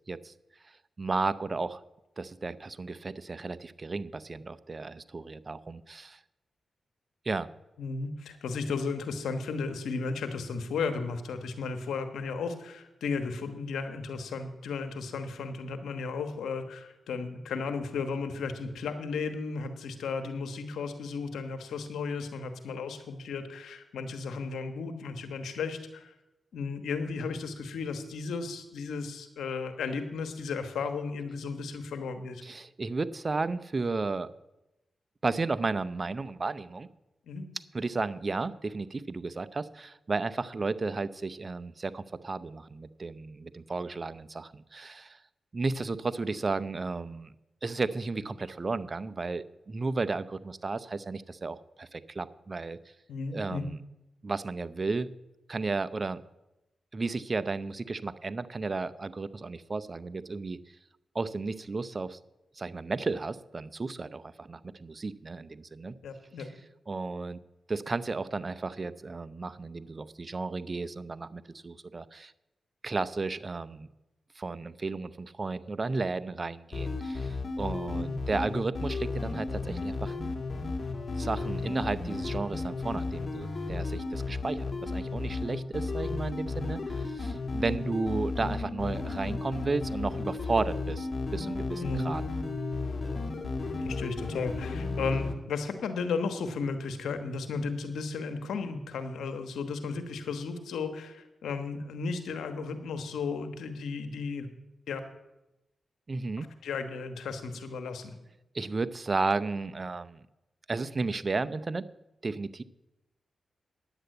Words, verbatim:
jetzt mag oder auch, dass es der Person gefällt, ist ja relativ gering basierend auf der Historie. Darum ja. Mhm. Was ich da so interessant finde, ist, wie die Menschheit das dann vorher gemacht hat. Ich meine, vorher hat man ja auch Dinge gefunden, die einen interessant die man interessant fand und hat man ja auch, äh, dann keine Ahnung, früher war man vielleicht in Plattenläden, hat sich da die Musik rausgesucht, dann gab's was Neues, man hat's mal ausprobiert. Manche Sachen waren gut, manche waren schlecht. Hm, irgendwie habe ich das Gefühl, dass dieses dieses, äh, Erlebnis, diese Erfahrung irgendwie so 'n bisschen verloren geht. Ich würde sagen, für basierend auf meiner Meinung und Wahrnehmung, Mhm. würde ich sagen, ja, definitiv, wie du gesagt hast, weil einfach Leute halt sich, ähm, sehr komfortabel machen mit den mit den vorgeschlagenen Sachen. Nichtsdestotrotz würde ich sagen, ähm, es ist jetzt nicht irgendwie komplett verloren gegangen, weil nur weil der Algorithmus da ist, heißt ja nicht, dass er auch perfekt klappt, weil, Mhm, ähm, mhm. was man ja will, kann ja oder wie sich ja dein Musikgeschmack ändert, kann ja der Algorithmus auch nicht vorsagen. Wenn du jetzt irgendwie aus dem Nichts Lust auf, sage ich mal, Metal hast, dann suchst du halt auch einfach nach Metal-Musik, ne, in dem Sinne. Ja, ja. Und das kannst du ja auch dann einfach jetzt, ähm, machen, indem du so auf die Genre gehst und dann nach Metal suchst oder klassisch, ähm, von Empfehlungen von Freunden oder in Läden reingehen. Und der Algorithmus schlägt dir dann halt tatsächlich einfach Sachen innerhalb dieses Genres dann vor, nachdem du der sich das gespeichert hat, was eigentlich auch nicht schlecht ist, sage ich mal in dem Sinne, wenn du da einfach neu reinkommen willst und noch überfordert bist bis zu 'nem gewissen Grad. Mhm. Verstehe ich total. Ähm, was hat man denn da noch so für Möglichkeiten, dass man dem so 'n bisschen entkommen kann? Äh, so, dass man wirklich versucht, so, ähm, nicht den Algorithmus so d die die ja Mhm. die eigenen Interessen zu überlassen. Ich würde sagen, ähm, es ist nämlich schwer im Internet, definitiv.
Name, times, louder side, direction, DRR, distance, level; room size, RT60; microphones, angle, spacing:
voice 1, 1.0-1.8 2.2-6.2 7.2-7.5 32.4-34.3 35.2-36.9 37.7-45.2 45.5-47.3 47.6-52.8 53.3-53.8 54.2-55.1 55.5-56.2 56.9-60.6 61.1-62.2 62.6-66.0 66.9-67.4 67.7-72.3 72.8-73.9 74.4-80.2 81.2-92.2 106.1-106.5 108.5-110.2 110.7-111.8 112.2-112.6, right 3 dB, 45° right, 14 dB, 0.6 m, -33 dB
voice 2, 7.8-26.1 26.5-32.4 37.3-37.5 53.1-53.7 66.0-66.5 77.9-78.1 87.6-87.8 91.8-92.1 93.8-104.5 104.9-105.0 106.4-108.1, left 4 dB, 85° left, 8 dB, 1.2 m, -34 dB
sound 1, 76.7-95.3, left 3 dB, 50° left, 1.7 m, -34 dB
10.0 x 7.9 x 7.9 m, 0.94 s
supercardioid pair, 45°, 0 cm